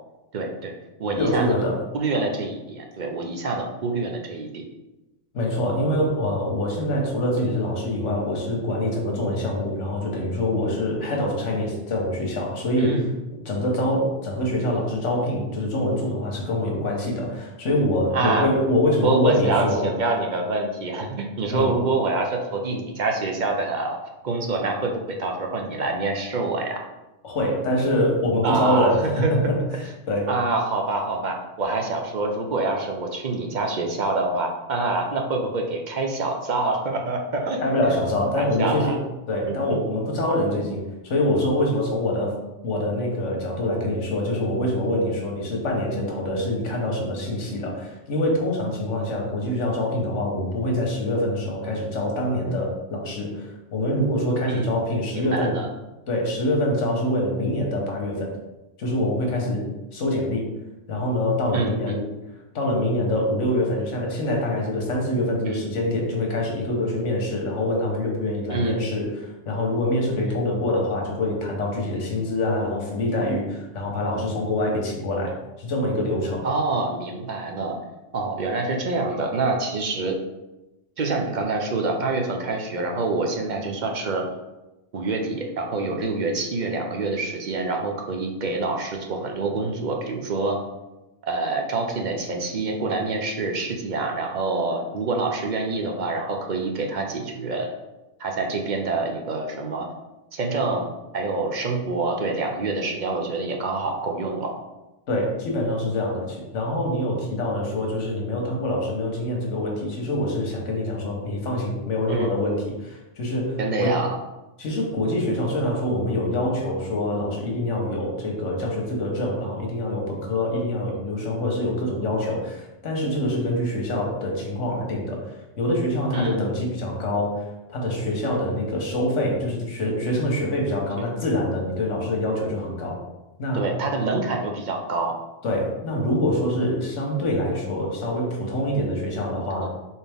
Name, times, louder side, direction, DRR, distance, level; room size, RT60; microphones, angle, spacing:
voice 1, 0.3-0.7 1.0-1.6 1.9-4.7 12.8-13.2 18.1-18.4 19.0-24.0 24.2-26.9 28.4-29.3 30.3-37.6 38.3-39.0 54.5-54.7 55.1-55.7 61.5-62.0 65.4-65.7 68.5-68.9 70.3-70.4 76.4-77.8 78.1-80.2 81.0-84.3 84.9-90.6 91.2-97.7 98.2-99.9 100.3-104.6 112.1-112.4 113.6-114.2 126.1-126.5 131.0-131.1 133.5-135.2 139.4-139.7, right 3 dB, 50° right, 2 dB, 0.6 m, -26 dB
voice 2, 1.1-1.8 5.3-13.1 13.4-19.9 21.5-21.7 27.2-29.6 30.1-30.3 37.6-39.0 39.3-42.4 42.6-55.5 56.1-58.3 58.8-59.7 59.9-60.5 60.9-62.1 62.5-75.3 75.6-76.5 105.1-113.9 114.6-133.0 133.4-133.7 135.4-139.7, left 1 dB, 70° left, 0 dB, 1.4 m, -25 dB
4.0 x 3.8 x 3.5 m, 1.0 s
omnidirectional pair, 1.3 m